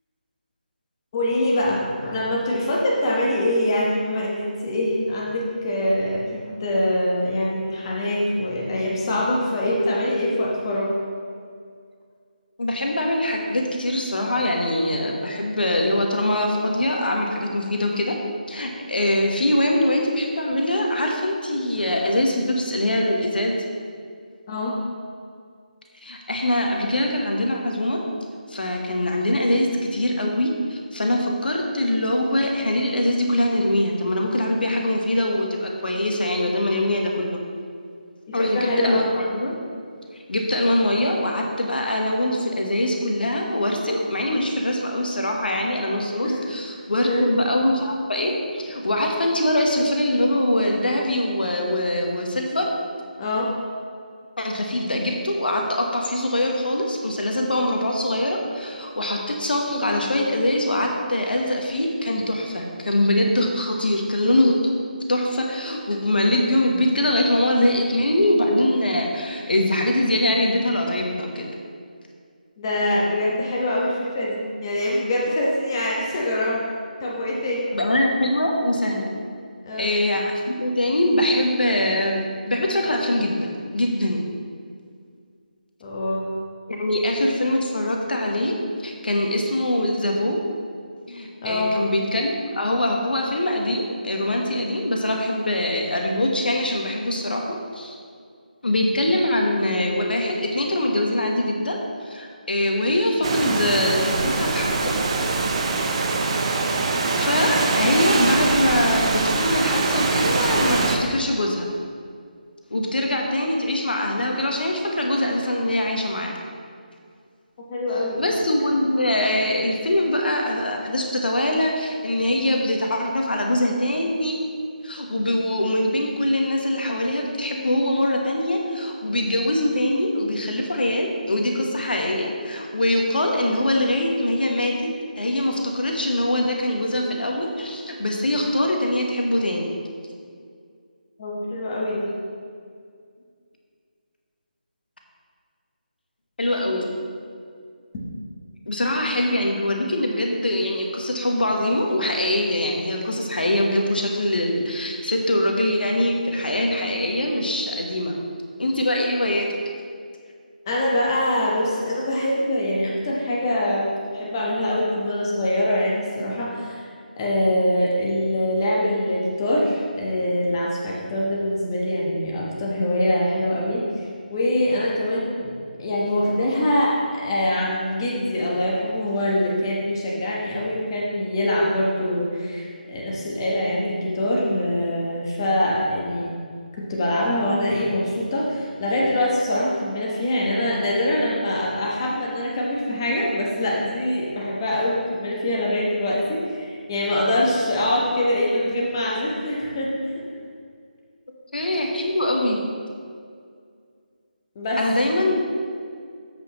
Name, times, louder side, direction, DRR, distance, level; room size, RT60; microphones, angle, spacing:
voice 1, 1.1-10.9 24.5-24.8 38.3-39.1 46.2-46.4 47.0-47.3 53.2-53.5 72.6-76.7 77.0-77.7 79.6-79.9 85.8-86.3 91.4-91.8 117.7-118.3 141.2-142.1 160.7-166.9 167.2-175.5 175.8-186.3 186.7-200.3 204.5-204.8, left 1 dB, 30° left, -4 dB, 1.2 m, -24 dB
voice 2, 12.6-18.2 18.5-23.6 26.0-28.0 28.5-37.4 38.3-39.5 40.3-52.7 54.4-64.6 65.1-71.6 77.7-79.1 79.8-84.2 86.7-88.5 88.8-90.4 91.1-97.4 97.7-98.0 98.6-101.8 102.0-105.0 107.2-111.7 112.7-116.4 118.2-124.4 124.8-134.9 135.2-139.8 146.4-146.9 148.7-158.2 158.6-159.5 201.5-202.6 204.8-205.4, left 1 dB, 75° left, 1 dB, 1.3 m, -23 dB
sound 1, 103.2-111.0, right 3 dB, 35° right, 0.7 m, -23 dB
14.0 x 5.4 x 3.1 m, 2.2 s
figure-of-eight pair, 160°, 5 cm